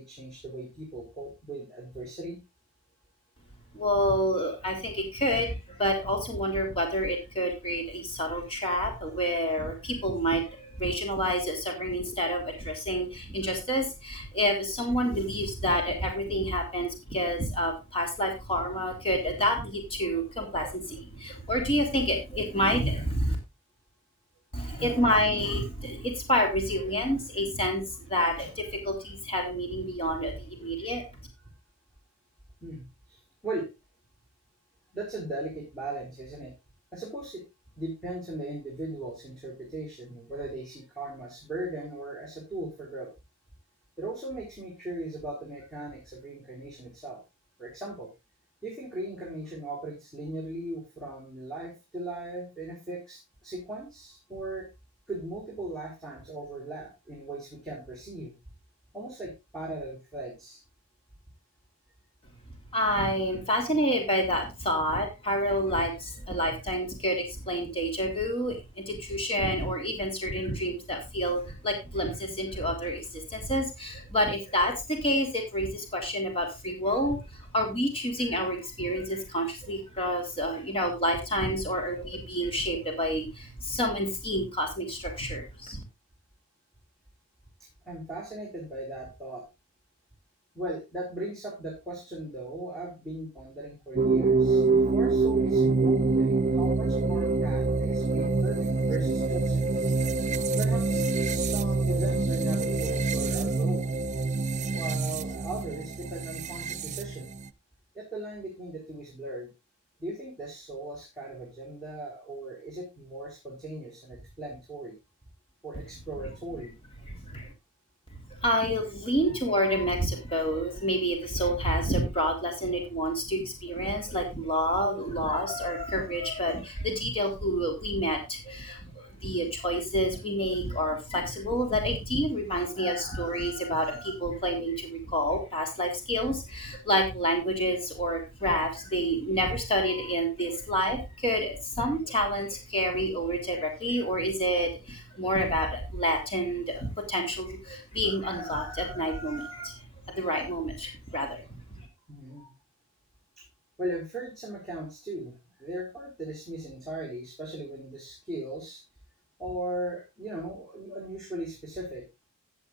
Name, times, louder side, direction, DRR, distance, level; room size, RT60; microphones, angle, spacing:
voice 1, 0.0-2.4 24.8-25.1 32.6-33.7 34.9-36.5 36.9-37.4 37.8-43.1 44.0-47.2 47.6-48.1 48.6-54.7 55.1-58.4 58.9-60.6 87.8-89.4 90.5-99.7 100.6-103.8 104.7-107.3 107.9-109.5 110.0-114.9 115.6-116.7 152.1-152.5 153.4-153.5 153.8-158.8 159.4-162.0, right 1 dB, ahead, -3 dB, 4.7 m, -38 dB
voice 2, 3.7-23.4 24.5-31.0 62.7-77.2 77.5-85.8 117.2-117.5 118.4-149.8 150.1-151.4, equal, 30° left, 3 dB, 3.3 m, -28 dB
sound 1, 94.0-107.5, right 3 dB, 35° right, 0.6 m, -26 dB
15.5 x 9.9 x 2.4 m, 0.24 s
head